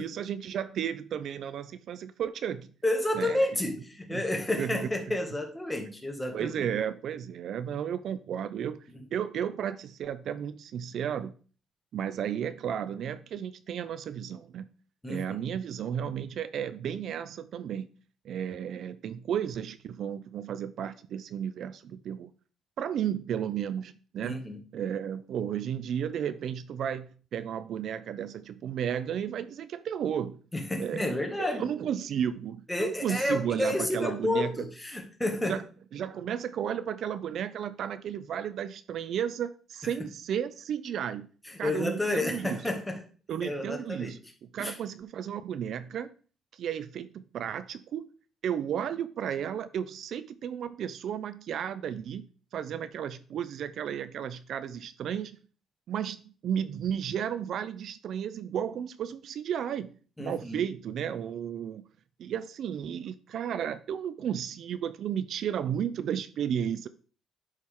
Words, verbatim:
Isso a gente já teve também na nossa infância, que foi o Chuck. Exatamente. Né? exatamente, exatamente. Pois é, pois é. Não, eu concordo. Eu, eu, eu para te ser até muito sincero, mas aí é claro, né? Porque a gente tem a nossa visão, né? Uhum. É, a minha visão realmente é, é bem essa também. É, tem coisas que vão, que vão fazer parte desse universo do terror. Para mim, pelo menos, né? Uhum. É, pô, hoje em dia, de repente, tu vai pegar uma boneca dessa tipo Megan e vai dizer que é terror. É, é verdade. Eu não consigo. Eu não consigo é, olhar para aquela boneca. Já, já começa que eu olho para aquela boneca, ela tá naquele vale da estranheza sem ser C G I. Cara, Exatamente. Eu não entendo Exatamente. isso. O cara conseguiu fazer uma boneca que é efeito prático. Eu olho para ela, eu sei que tem uma pessoa maquiada ali, fazendo aquelas poses e, aquela, e aquelas caras estranhas, mas me, me gera um vale de estranheza igual como se fosse um C G I, uhum. mal feito, né? Um, e assim, e, cara, eu não consigo, aquilo me tira muito da experiência.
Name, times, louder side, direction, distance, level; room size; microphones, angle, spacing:
voice 1, 0.0-2.7 3.1-3.4 4.1-4.2 4.6-4.8 6.3-8.8 9.1-11.3 11.9-14.7 15.1-17.9 18.2-22.3 22.8-24.5 24.7-30.4 30.8-31.0 31.4-34.6 35.5-35.6 35.9-41.3 41.6-42.6 43.3-46.1 46.5-48.0 48.4-52.3 52.5-55.4 55.9-59.9 60.2-61.9 62.2-66.9, right 9 dB, 70° right, 0.5 m, -33 dB
voice 2, 2.8-6.7 8.9-9.0 15.0-15.4 24.2-24.6 30.5-31.7 32.7-35.6 41.5-43.0 43.4-44.2 44.6-44.8 60.2-60.6, left 1 dB, 10° left, 2.0 m, -30 dB
11.0 x 4.6 x 3.7 m
cardioid pair, 90°, 0 cm